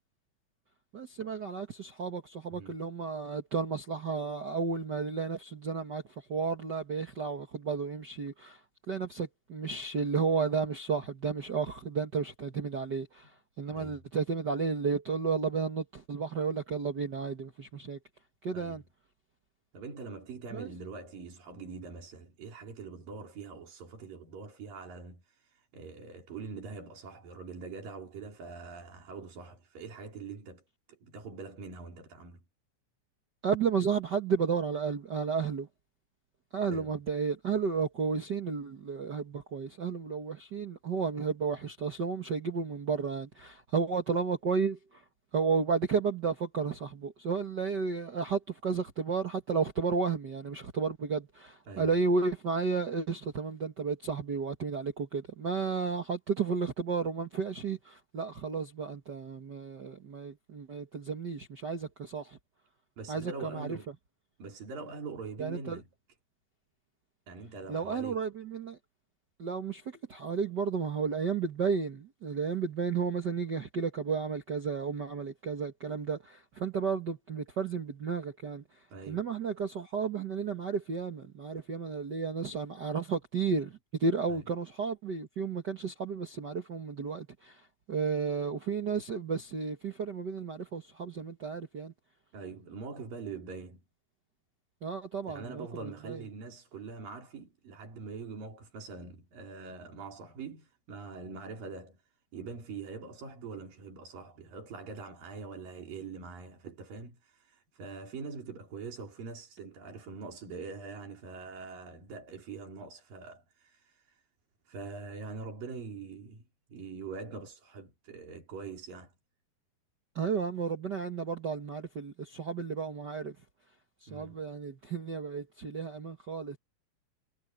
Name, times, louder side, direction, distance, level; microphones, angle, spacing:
voice 1, 0.9-6.0 6.3-8.6 8.9-13.3 13.6-18.0 18.4-18.8 20.5-20.7 33.4-35.7 36.5-45.0 45.3-62.4 63.1-63.8 65.4-65.8 67.7-68.8 69.4-78.6 79.1-87.6 87.9-91.9 94.8-95.7 96.0-96.2 120.1-123.3 124.0-126.6, right 5 dB, 80° right, 0.9 m, -32 dB
voice 2, 13.7-14.1 18.5-18.8 19.7-30.6 30.9-32.4 36.7-37.0 51.7-52.0 63.0-63.9 64.4-65.9 67.3-68.2 78.9-79.2 84.3-84.4 92.3-93.8 95.3-102.0 102.3-114.2 114.7-119.1 124.1-124.5, right 4 dB, 60° right, 5.9 m, -43 dB
omnidirectional pair, 4.5 m